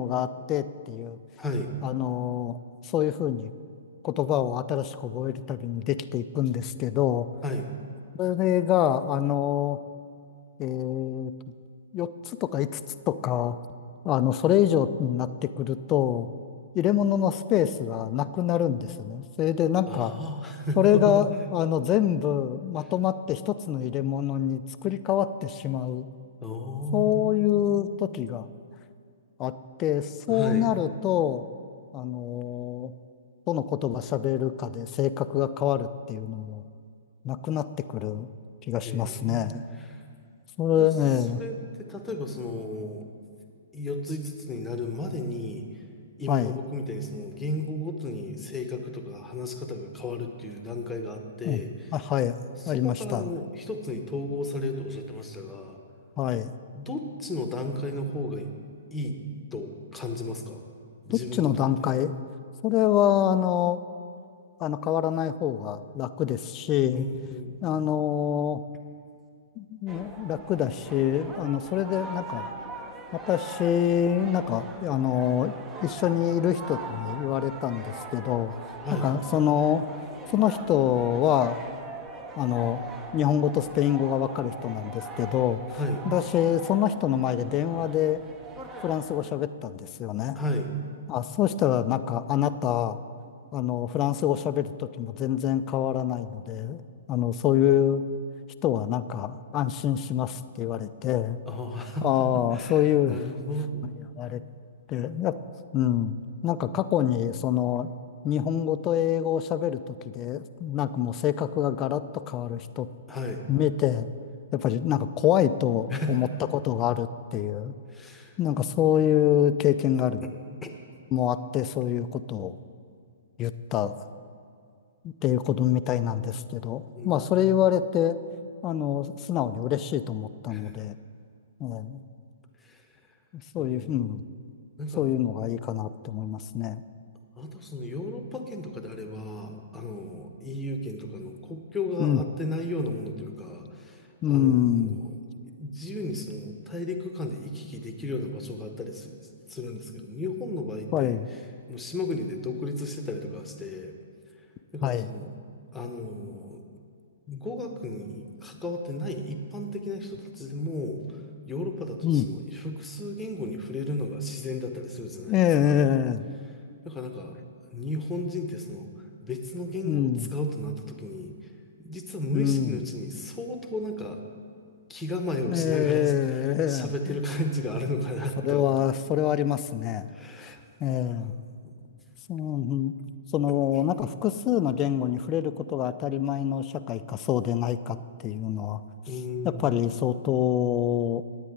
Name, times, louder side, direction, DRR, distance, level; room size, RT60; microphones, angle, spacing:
voice 1, 0.0-1.2 1.8-2.6 2.9-3.5 4.0-7.3 8.2-9.8 10.6-11.3 11.9-12.8 13.1-13.6 14.0-16.3 16.7-20.1 20.8-26.1 26.9-28.5 29.4-29.5 29.8-31.4 31.9-32.9 33.5-36.6 37.2-38.3 38.7-39.6 40.6-41.4 46.3-46.6 51.4-51.6 51.9-52.4 52.7-53.3 56.2-56.5 61.1-62.1 62.6-63.8 64.6-67.0 67.6-68.6 69.6-72.5 73.1-75.6 75.8-78.5 79.0-79.9 80.3-81.6 82.4-82.8 83.1-85.6 86.1-88.2 88.8-90.4 91.1-93.0 93.5-96.8 97.1-98.0 98.6-101.4 102.0-103.2 104.2-104.4 104.9-105.4 105.7-106.2 106.4-107.9 108.2-112.9 113.5-114.1 114.5-116.3 116.5-117.7 118.4-120.2 121.1-122.6 123.4-123.9 125.0-128.2 128.6-131.0 131.6-132.0 133.5-134.2 135.0-136.8 142.0-142.2 144.2-145.0 150.9-151.3 154.8-155.1 157.3-157.4 162.0-162.3 165.3-166.2 169.8-170.3 172.3-172.8 175.5-177.2 178.4-180.1 180.4-180.5 180.8-181.3 182.3-182.9 183.3-188.8 189.4-191.2, left 10 dB, 30° left, 12 dB, 0.4 m, -26 dB
voice 2, 1.4-1.7 7.4-7.7 19.9-21.2 26.4-28.1 30.3-30.7 38.8-40.0 40.8-40.9 41.4-43.1 43.7-45.6 46.2-51.9 52.6-55.8 56.7-58.5 58.9-59.2 59.5-60.6 61.0-61.9 66.9-67.6 78.8-79.1 85.7-86.0 90.3-90.7 101.5-103.8 113.1-113.4 115.9-116.3 117.9-118.4 120.2-120.3 120.6-120.7 127.0-127.6 130.5-130.7 132.6-132.8 133.6-133.9 134.8-135.1 137.4-145.2 145.6-149.1 149.5-151.1 151.7-153.9 154.7-155.3 155.7-156.6 157.3-165.8 166.8-167.4 167.7-168.9 169.2-171.5 171.8-174.2 174.9-178.7 180.1-180.6 181.2-181.8 189.1-189.8, left 1 dB, 10° left, 4 dB, 0.9 m, -34 dB
sound 1, 69.9-89.3, right 3 dB, 15° right, 0.8 m, -41 dB
10.0 x 9.0 x 4.8 m, 2.2 s
figure-of-eight pair, 120°, 0 cm